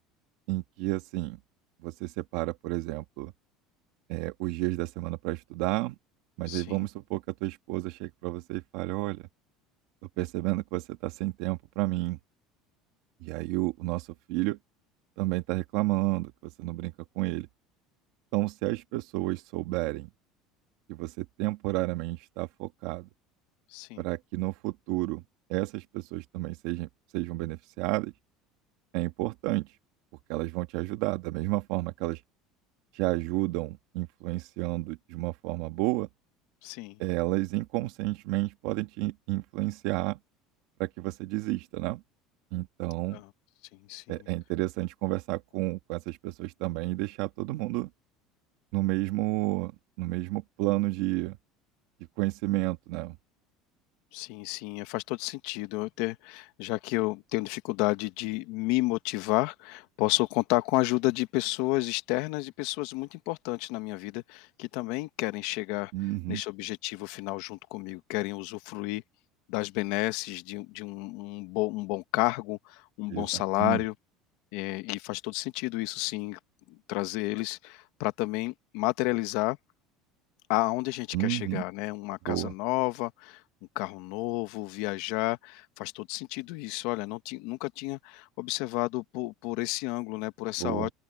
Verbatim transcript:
em que, assim, você separa, por exemplo, eh, os dias da semana para estudar, mas aí Sim. vamos supor que a tua esposa chegue para você e fale: "Olha, tô percebendo que você tá sem tempo para mim". E aí o o nosso filho também tá reclamando que você não brinca com ele. Então, se as pessoas souberem que você temporariamente está focado Sim. para que no futuro essas pessoas também sejam sejam beneficiadas, é importante, porque elas vão te ajudar. Da mesma forma que elas te ajudam influenciando de uma forma boa, Sim. elas inconscientemente podem te influenciar para que você desista, né. Então, Ah, sim, é sim. é interessante conversar com com essas pessoas também e deixar todo mundo no mesmo no mesmo plano de de conhecimento, né. Sim, sim, eh, faz todo sentido. Eu até já que eu tenho dificuldade de me motivar, posso contar com a ajuda de pessoas externas e pessoas muito importantes na minha vida, que também querem chegar Uhum. nesse objetivo final junto comigo, querem usufruir das benesses de um de um um bom um bom cargo, um bom Exatamente. salário, eh, e faz todo sentido isso sim, trazer eles para também materializar aonde a gente quer Uhum. chegar, né, uma casa Boa. nova, um carro novo, viajar, faz todo sentido isso. Olha, não ti nunca tinha observado por por esse ângulo, né, por essa Boa. ótica.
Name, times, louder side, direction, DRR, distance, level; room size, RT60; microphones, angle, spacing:
voice 1, 0.5-1.4 1.8-3.3 4.1-5.9 6.4-9.2 10.2-12.2 13.2-14.6 15.2-17.5 18.3-20.1 20.9-23.1 24.0-25.2 25.5-26.9 27.1-28.1 28.9-29.8 30.3-32.2 32.9-36.1 37.0-40.2 40.8-42.0 42.5-43.2 44.1-47.9 48.7-49.7 50.0-51.4 52.2-53.2 65.9-66.4 73.1-73.8 81.1-81.6 82.2-82.5 90.6-90.9, right 19 dB, 75° right, 1.7 m, -31 dB
voice 2, 6.5-6.9 23.7-24.0 36.6-37.0 43.1-43.3 43.9-44.2 54.1-65.9 66.3-69.0 69.5-73.9 74.5-76.4 76.7-79.6 80.5-83.4 83.7-90.9, left 21 dB, 70° left, 1.5 m, -31 dB
open air
cardioid pair, 135°, 0 cm